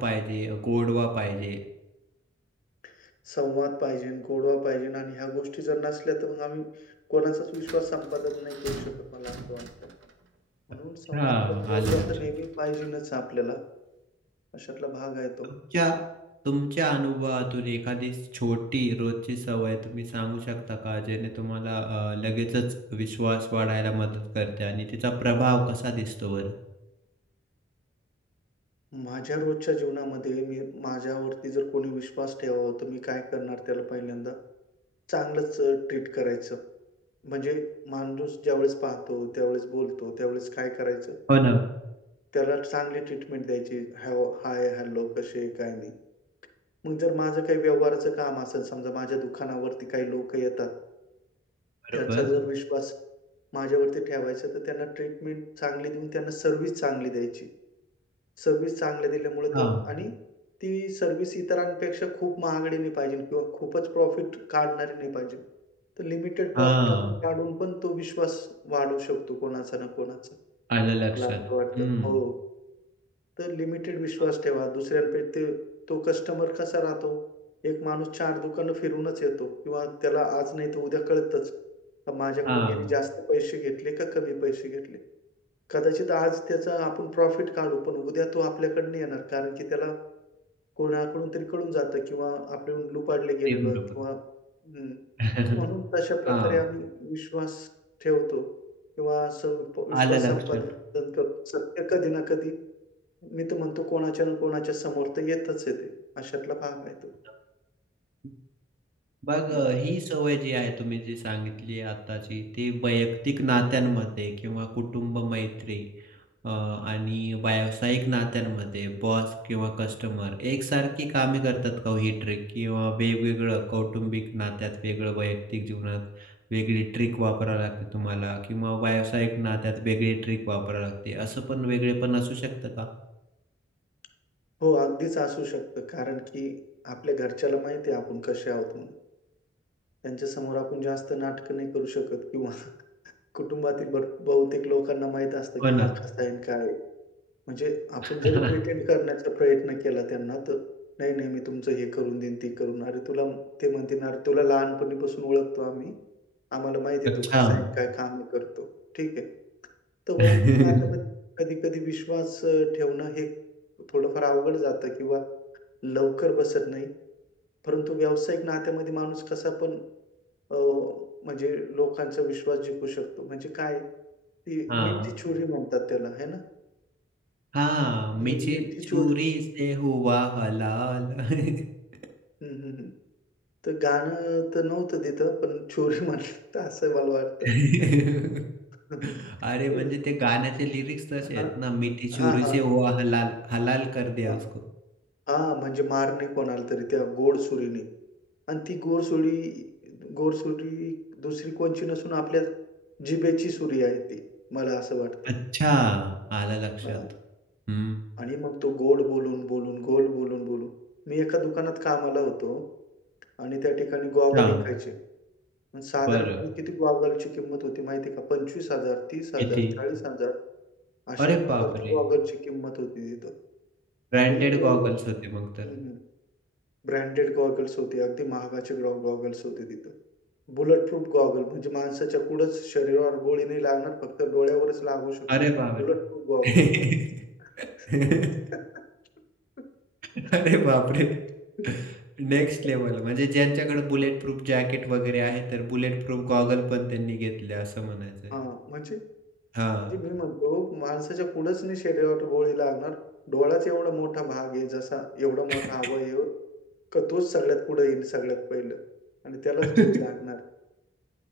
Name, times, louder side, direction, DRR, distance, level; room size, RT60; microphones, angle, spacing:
voice 1, 0.0-1.6 11.1-12.0 15.7-16.0 16.4-26.5 41.3-41.6 51.8-52.3 59.5-59.8 66.6-67.1 70.7-71.4 71.7-72.1 82.4-82.8 93.5-93.8 95.2-95.7 96.3-96.6 99.9-100.6 109.2-115.8 116.4-132.5 132.8-132.9 145.6-145.9 148.0-148.5 157.3-157.6 160.2-160.9 174.7-175.1 177.5-181.5 187.4-188.4 189.0-194.6 205.2-207.0 207.7-208.0 214.3-214.6 216.1-216.4 219.4-219.7 221.2-221.9 224.1-225.7 235.3-235.8 236.4-237.2 237.6-238.3 240.1-241.1 241.6-248.3 249.5-250.0 255.5-255.7 259.8-259.9, right 2 dB, 45° right, 6 dB, 0.7 m, -26 dB
voice 2, 3.3-6.7 7.1-9.6 10.7-13.6 14.5-15.5 28.9-34.4 35.1-36.6 37.2-41.1 42.3-45.9 46.8-50.7 51.9-52.9 53.5-57.5 58.4-60.1 60.6-65.4 66.0-70.2 71.1-72.3 73.4-75.6 75.9-77.2 77.6-81.5 82.1-85.0 85.7-90.0 90.8-94.2 94.7-95.0 95.5-97.7 98.0-98.5 99.0-102.5 103.3-107.1 109.5-109.6 134.6-136.6 136.8-138.9 140.0-142.7 143.3-145.9 146.2-146.8 147.5-150.6 151.0-155.9 156.5-157.2 157.5-158.7 158.9-159.2 160.1-161.0 161.4-163.3 163.9-165.2 165.8-166.9 167.6-169.8 170.5-173.8 174.5-176.4 178.2-179.1 182.4-182.9 183.6-187.5 188.9-189.2 189.7-189.9 191.4-191.5 192.1-192.6 194.2-194.4 195.3-197.8 198.5-202.5 203.0-204.2 204.5-205.1 206.8-207.1 208.2-210.7 211.1-212.6 213.4-214.7 215.7-220.4 221.1-221.4 221.6-223.3 224.1-224.8 225.6-226.0 226.8-229.9 230.5-235.2 235.8-236.6 241.6-241.7 248.3-249.0 249.9-253.0 253.3-256.3 256.9-258.8 259.2-260.4, left 1 dB, 45° left, 9 dB, 0.6 m, -28 dB
sound 1, 7.5-10.1 11.4-13.2, right 3 dB, 85° right, 0.7 m, -38 dB
8.4 x 5.6 x 4.0 m, 0.94 s
head